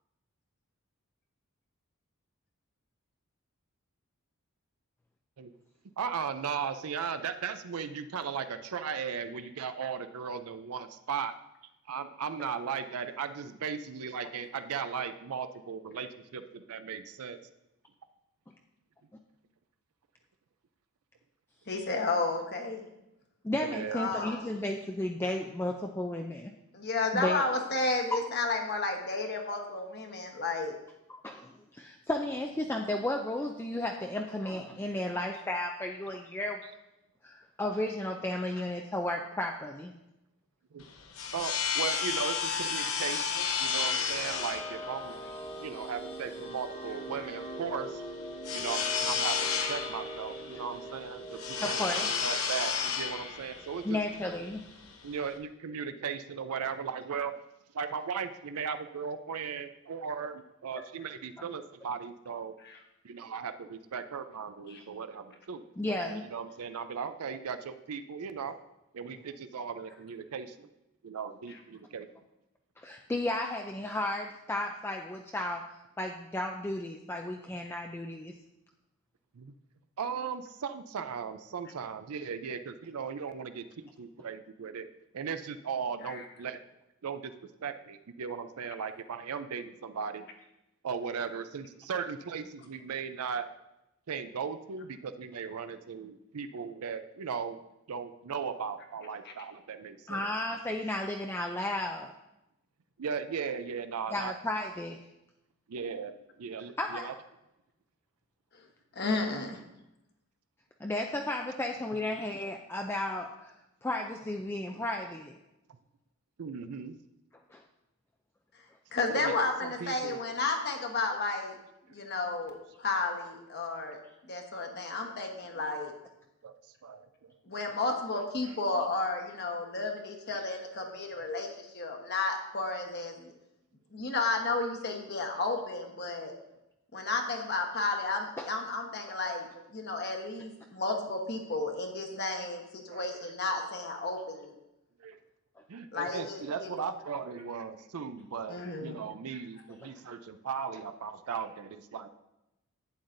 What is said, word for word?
Uh-uh, nah. See, uh, that that's when you kind of like a triad where you got all the girls in one spot. I'm I'm not like that. I just basically like it. I got like multiple relationships, if that makes sense. He said, "Oh, okay." That makes sense. So you Um, just basically date multiple women. yeah, that's what But I was saying. It sounds like more like dating multiple women. Like, so let me ask you something. What rules do you have to implement in their lifestyle for you and your original family unit to work properly? Oh, well, you know, it's just communication. You know what I'm saying? Like if I'm, you know, having sex with multiple women, of course, you know, and I'm having to protect myself. You know what I'm saying? Because we Of can't course. have that. You get what I'm saying? So it's just Naturally. you know, in communication or whatever. Like, well, like my wife, she may have a girlfriend, or uh, she may be feeling somebody, so you know, I have to respect her boundaries or whatever too. Yeah. You know what I'm saying? I'll be like, okay, you got your people, you know, and we it's just all in the communication, you know, deep communication. Do y'all have any hard stops like with y'all? Like, don't do this. Like, we cannot do this. Um, sometimes, sometimes, yeah, yeah, because you know you don't want to get too too crazy with it, and it's just all don't let don't disrespect me. You get what I'm saying? Like if I am dating somebody or whatever, since certain places we may not can't go to because we may run into people that you know don't know about our lifestyle, if that makes sense. Ah, so you're not living out loud. Yeah, yeah, yeah, no, Y'all are not private. yeah, yeah, Okay. yeah. mm, That's a conversation we done had about privacy being private. hmm cause that's Yeah, what I'm some gonna say. people. When I think about like, you know, poly or that sort of thing, I'm thinking like when multiple people are, you know, loving each other in a committed relationship, not for as in, you know, I know you say you being open, but when I think about poly, I'm, I'm I'm thinking like, you know, at least multiple people in this same situation, not saying openly. And Like it then see, just that's what I it, thought it was too. But you mm-hmm. know, me researching poly, I found out that it's like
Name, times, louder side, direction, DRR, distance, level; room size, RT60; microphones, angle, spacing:
voice 1, 6.0-11.4 11.9-17.4 23.5-24.0 40.7-40.8 41.3-45.2 45.6-48.0 48.5-54.0 55.0-57.3 57.7-62.5 63.0-65.7 66.0-68.5 68.9-70.7 71.0-72.1 79.3-79.5 80.0-84.9 85.1-86.6 87.0-87.3 87.6-90.2 90.8-93.5 94.1-97.6 97.9-100.2 103.0-104.3 105.7-106.1 106.4-107.1 116.4-116.9 119.1-120.2 126.4-126.5 126.8-127.3 128.1-128.2 135.3-135.4 139.5-139.6 142.9-143.3 145.0-145.2 145.7-152.1, right 6 dB, 85° right, 10 dB, 0.5 m, -37 dB
voice 2, 21.7-22.8 23.9-24.4 26.7-30.8 62.6-62.8 64.7-64.8 86.0-86.2 99.2-99.3 109.0-109.6 118.9-121.6 121.9-122.5 122.8-124.0 124.3-125.9 127.5-133.3 133.9-136.3 136.9-139.4 139.7-144.5 145.9-146.7 148.5-149.0, left 3 dB, 45° left, 3 dB, 1.2 m, -32 dB
voice 3, 23.4-26.5 27.1-27.4 28.1-28.2 30.7-30.8 31.1-36.6 37.2-39.9 51.6-52.1 53.8-54.6 60.7-60.9 65.8-66.2 72.8-75.6 76.0-78.3 100.1-102.1 104.1-105.0 106.8-107.1 110.8-113.5 113.8-115.4 117.5-117.6 138.4-138.5, left 1 dB, 10° left, 1 dB, 0.4 m, -33 dB
sound 1, 40.8-55.4, left 6 dB, 75° left, 1.0 m, -33 dB
sound 2, 43.4-54.2, right 1 dB, 30° left, 0.9 m, -43 dB
11.5 x 8.7 x 2.6 m, 0.90 s
head